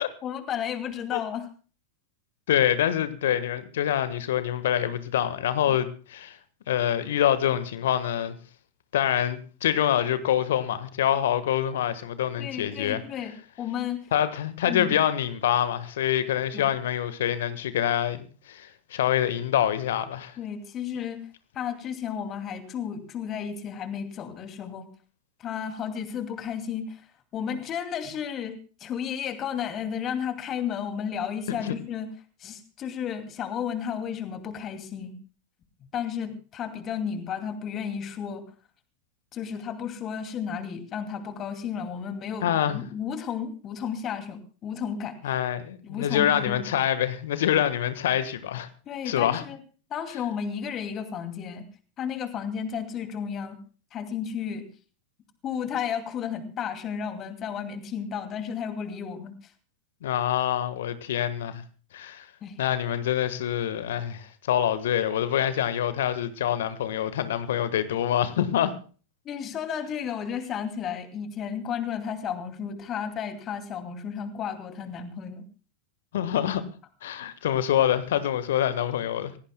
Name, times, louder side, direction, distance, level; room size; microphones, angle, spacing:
voice 1, 0.2-1.5 12.4-14.0 14.7-15.0 16.5-16.8 20.4-21.2 21.5-24.9 25.4-27.0 27.3-32.1 32.4-35.2 35.9-38.4 39.3-45.4 45.8-46.7 48.9-49.6 49.9-51.7 52.0-53.6 53.9-54.6 55.4-59.3 62.4-62.6 69.2-75.5, left 8 dB, 30° left, 2.5 m, -33 dB
voice 2, 2.5-6.4 6.7-8.4 8.9-13.0 14.1-20.3 31.6-31.7 42.4-42.8 45.2-48.7 49.0-49.5 60.0-61.6 61.9-62.2 62.6-68.7 76.1-76.6 77.0-79.3, left 10 dB, 60° left, 1.4 m, -26 dB
26.5 x 17.5 x 2.2 m
figure-of-eight pair, 90°, 0 cm